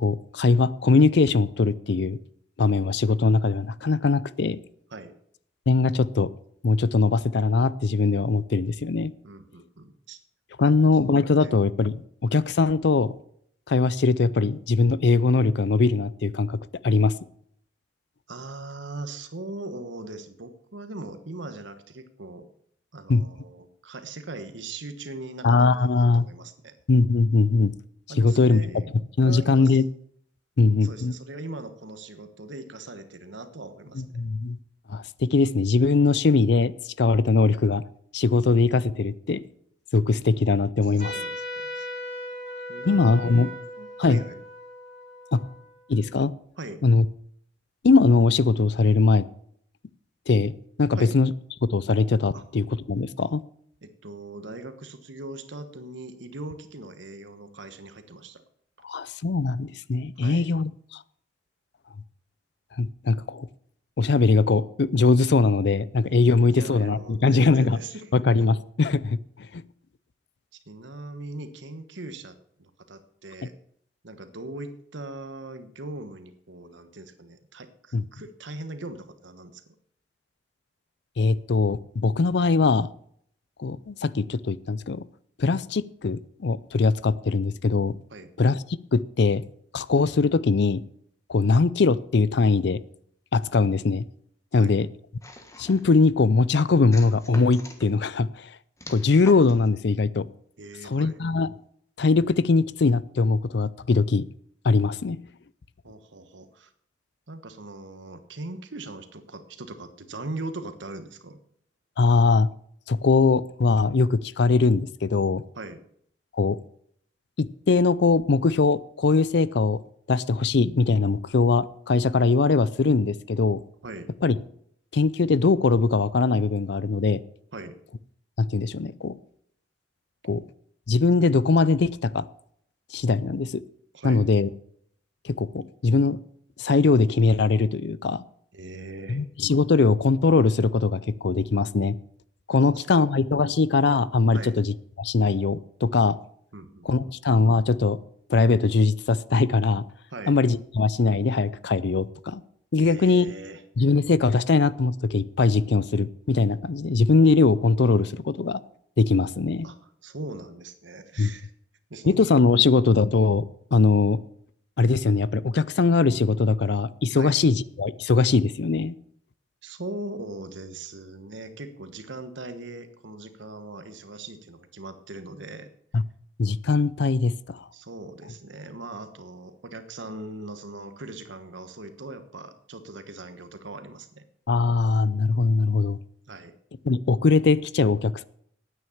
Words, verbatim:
こう会話、コミュニケーションを取るっていう場面は仕事の中ではなかなかなくて、はい、それがちょっともうちょっと伸ばせたらなって自分では思ってるんですよね。うんうんうん、旅館のバイトだとやっぱりお客さんと会話してるとやっぱり自分の英語能力が伸びるなっていう感覚ってあります？ああ、そうです。僕はでも今じゃなくて結構、あうん。の、か世界一周中になんか伸びたなとああ、思いますね。うんうんうんうん。まあでもそ仕事よりもやっぱれこっちの時が今、間で、うんうんうそうですね。ん。それが今のこの仕事で活かされてるなとは思いまうんうんすね。うんあ、素敵ですね。自分の趣味で培われた能力が仕事で活かせてるって、すごく素敵だなって思います。そうですね。な今、あの、るはい。はいはい。あ、いいですか？はい。あの、今のお仕事をされる前って、なんかはい。別の仕事をされてたあ、っていうことなんですか？えっと、大学卒業した後に医療機器の営業の会社に入ってました。あ、そうなんですね。はい。営業。なんなんかこう、おしゃべりがこう、う上手そうなので、なんか営業向いていやいや、そうだなっていうもう全感じがなんか然です。わかります。ちなみに研究者の方っはい。て、なんかどういった業務にこう、なんていうんですかね、大くうんく大変な業務とかって何なんですか？えっと、僕の場合は、こう、さっきちょっと言ったんですけど、プラスチックを取り扱ってるんですけど、はい。プラスチックって加工するときに、こう何キロっていう単位で扱うんですね。なはい。ので、シンプルにこう持ち運ぶものが重いっていうのがこう重労働なんですよ、意外と。えー、それがはい。体力的にきついなって思うことが時々ありますね。ほうほうほう。なんかその、研究者の人か、人とかって残業とかってあるんですか？ああ、そこはよく聞かれるんですけど、はい。こう、一定のこう目標、こういう成果を出してほしいみたいな目標は会社から言われはするんですけど、はい。やっぱり研究でどう転ぶかわからない部分があるので、はい。なんて言うんでしょうね、こう、こう、自分でどこまでできたか次第なんです。はい。なので、結構こう、自分の裁量で決められるというか、え仕事量をコントロールすることが結構できますね。こー、あ、の期間は忙しいから、あんまりはい。ちょっと実験はしないよとか、うんうん。この期間はちょっとプライベート充実させたいから、はい。あんまり実験はしないで早く帰るよとか、逆にえ自分で成果を出したいなと思った時はいっぱい実験をするみたいな感じで、自分で量をコントロールすることができますー、ね。あ、そうなんですね。うん。で、その、ゆとさんのお仕事だと、あの、あれですよね、やっぱりお客さんがある仕事だから、はい。忙しい時期は忙しいですよね。そうですね。結構時間帯でこの時間は忙しいっていうのが決まってるので、あ、時間帯ですか。そうですね。まあ、あと、お客さんのその来る時間が遅いと、やっぱちょっとだけ残業とかはありますね。ああ、なるほど、なるほど。はい。やっぱり遅れてきちゃうお客さん。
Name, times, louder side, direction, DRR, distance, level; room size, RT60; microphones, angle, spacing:
voice 1, 0.0-2.2 2.6-4.6 5.7-6.3 6.6-9.1 10.6-11.9 12.2-13.1 13.7-16.6 16.8-17.1 23.1-23.2 25.4-26.3 26.9-27.7 28.2-28.6 29.2-29.8 30.6-31.1 34.0-34.6 34.9-37.8 38.1-39.4 39.9-41.1 42.9-43.5 44.0-44.2 45.3-45.5 45.9-46.3 46.8-47.1 47.8-49.3 50.3-50.5 50.8-51.3 51.7-53.4 58.8-61.0 62.8-63.5 64.0-67.8 68.1-69.2 69.5-69.6 77.9-78.0 81.2-82.9 83.6-85.0 85.4-87.9 88.4-88.6 88.9-89.4 89.7-90.8 91.3-92.8 93.3-94.0 94.5-94.9 95.6-98.5 98.9-100.3 100.8-101.5 102.0-104.3 104.6-105.2 112.0-112.5 112.9-115.4 116.4-116.6 117.4-119.8 120.1-123.6 124.2-124.4 124.9-127.2 128.4-129.2 130.2-130.4 130.9-132.3 132.9-133.6 134.0-134.5 135.2-136.2 136.6-138.2 139.1-142.0 142.5-146.2 146.9-148.0 148.3-149.8 150.3-152.4 152.7-153.3 153.8-158.6 159.0-159.7 161.2-161.3 162.1-163.4 163.7-164.2 164.8-168.9 175.9-176.0 176.4-177.7 184.5-186.0 186.9-188.2, left 4 dB, 65° left, 19 dB, 0.5 m, -21 dB
voice 2, 9.2-10.2 10.6-10.8 11.4-11.6 18.3-22.5 22.9-26.7 28.1-28.9 29.2-29.8 30.8-34.0 40.8-42.0 42.7-44.3 46.6-46.8 51.0-51.2 52.3-52.4 53.8-58.4 60.2-60.5 66.5-68.1 70.5-73.5 74.0-79.7 88.1-88.3 94.5-94.7 100.6-101.2 105.8-106.7 107.3-111.4 115.5-115.8 123.8-124.1 127.5-127.8 133.9-134.2 138.5-139.2 142.6-143.1 144.3-144.6 146.5-147.1 150.1-150.4 152.8-153.6 159.6-161.5 161.9-162.2 167.2-167.4 169.6-175.7 177.7-184.2 186.3-186.5, right 2 dB, 80° right, 10 dB, 1.3 m, -40 dB
Trumpet, 41.0-46.1, left 1 dB, 35° left, 5.0 m, -38 dB
sound 1, 95.2-96.0 96.9-97.9 98.8-99.7, left 1 dB, 15° left, 1.4 m, -43 dB
9.5 x 9.1 x 7.1 m, 0.65 s
head